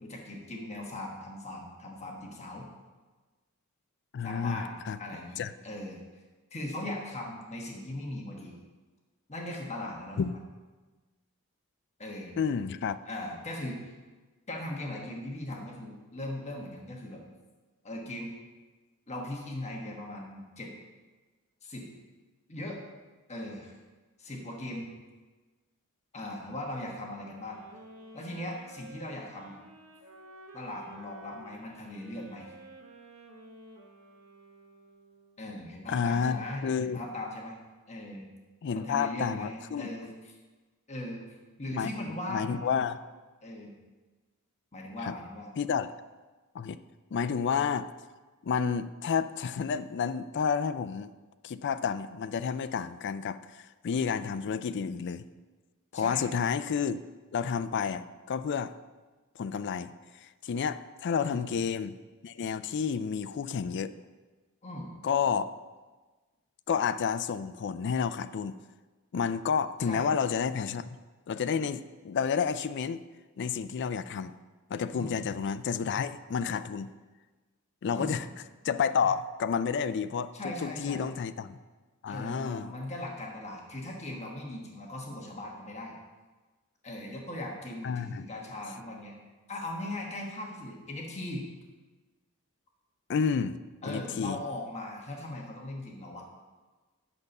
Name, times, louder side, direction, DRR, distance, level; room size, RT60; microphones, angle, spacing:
voice 1, 0.0-2.7 4.2-6.0 6.5-8.6 9.3-10.4 12.0-12.3 13.1-14.0 14.5-17.2 17.8-18.3 19.1-20.7 21.6-21.9 22.5-22.8 23.3-23.8 24.2-24.9 26.1-27.6 28.1-29.6 30.5-32.5 35.4-37.6 37.9-38.3 38.7-40.3 40.9-41.2 41.6-42.8 43.4-43.7 44.7-45.5 55.9-56.3 61.2-61.5 64.6-64.9 69.9-70.1 74.9-75.2 77.9-78.2 80.3-81.1 82.1-86.0 86.8-89.1 89.5-91.5 93.8-96.2, left 1 dB, 30° left, -1 dB, 1.2 m, -39 dB
voice 2, 4.1-5.0 5.4-5.5 10.2-10.3 12.4-13.0 35.9-37.0 38.6-39.9 41.7-43.0 45.0-45.1 45.6-45.9 46.5-46.8 47.1-47.9 48.4-51.1 51.4-55.3 55.9-57.0 57.3-58.7 59.4-59.9 60.2-62.0 62.2-63.9 65.0-65.5 66.7-68.6 69.1-70.9 71.3-73.0 73.4-74.3 74.7-76.9 77.8-78.3 78.6-81.6 82.0-82.7 87.8-88.3 93.1-94.4, left 6 dB, 55° left, 12 dB, 0.4 m, -30 dB
sound 1, 27.2-35.4, right 2 dB, 80° right, 1.3 m, -52 dB
8.4 x 6.6 x 5.4 m, 1.3 s
head